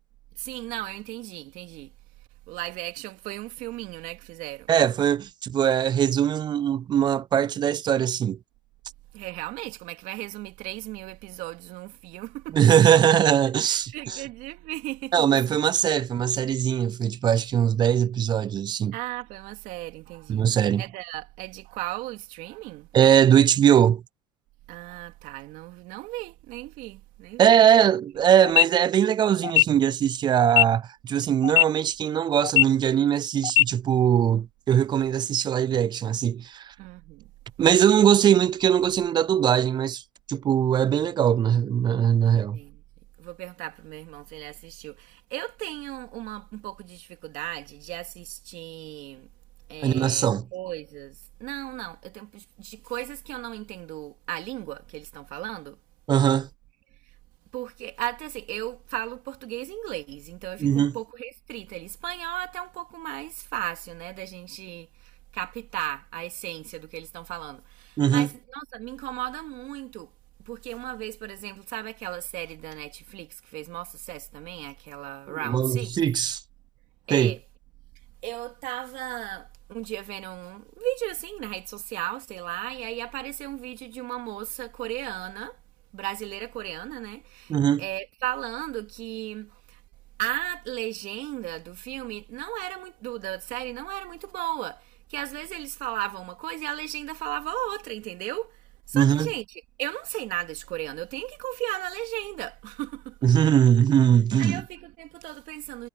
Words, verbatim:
Sim, não, eu entendi, entendi. O live action foi um filminho, né, que fizeram. É, foi, tipo, é, resume um- um- uma parte da história, assim. É, realmente, como é que vai resumir três mil episódios num filme? Fica Não, mas foi difícil. uma série, foi uma sériezinha, foi, tipo, acho que uns dez episódios, assim, Ah, foi uma série, uma entendi. série. É, da, é de qual streaming? É do H B O. Ah, tá. Eu não, não vi, nem vi, nem É, vi. é, é, mas é bem legalzinho, assim, de assistir a... Tipo assim, normalmente quem não gosta muito de anime assiste, tipo... Eu recomendo assistir live action, assim. Uhum. Mas eu não gostei muito porque eu não gostei muito da dublagem, mas, tipo, é bem legal, na, na, na real. Entendi. Vou perguntar pro meu irmão se ele assistiu. Eu tenho uma, um pouco de dificuldade de assistir é, Animação. coisas. Não, não. Eu tenho de coisas que eu não entendo a língua que eles estão falando. Aham. Porque, até assim, eu falo português e inglês, então eu fico um Uhum. pouco restrita ali. Espanhol é até um pouco mais fácil, né, da gente captar a essência do que eles estão falando. Mas, Uhum. nossa, me incomoda muito, porque uma vez, por exemplo, sabe aquela série da Netflix que fez maior sucesso também, aquela Round Round Six? Six. Sei. É, eu tava um dia vendo um vídeo assim na rede social, sei lá, e aí apareceu um vídeo de uma moça coreana, brasileira coreana, né? Uhum. É, falando que a legenda do filme não era muito, do, da série não era muito boa. Que às vezes eles falavam uma coisa e a legenda falava outra, entendeu? Só que, Uhum. gente, eu não sei nada de coreano, eu tenho que confiar na legenda. Aí eu fico o tempo todo pensando,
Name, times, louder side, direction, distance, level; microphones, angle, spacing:
voice 1, 0.4-1.9 2.5-4.7 9.1-12.6 13.7-15.6 18.9-20.5 20.8-22.9 24.7-27.9 28.1-28.2 36.8-37.3 42.3-42.8 43.2-49.3 49.7-55.8 57.5-70.1 70.4-75.9 77.1-77.4 78.2-85.6 85.9-89.8 90.2-103.2 104.4-105.9, right 18 dB, 65° right, 2.8 m, -36 dB
voice 2, 4.7-8.4 12.5-14.2 15.1-18.9 20.3-20.8 22.9-24.0 27.4-36.7 37.6-40.0 40.3-42.6 49.8-50.4 56.1-56.5 60.6-60.9 68.0-68.3 75.5-76.4 77.1-77.3 87.5-87.8 98.9-99.3 103.2-104.6, right 9 dB, 30° right, 0.4 m, -21 dB
sound 1, 28.4-28.6 29.4-29.6 30.4-30.6 31.4-31.6 32.4-32.6 33.4-33.6, left 20 dB, 90° left, 0.5 m, -18 dB
supercardioid pair, 100°, 15 cm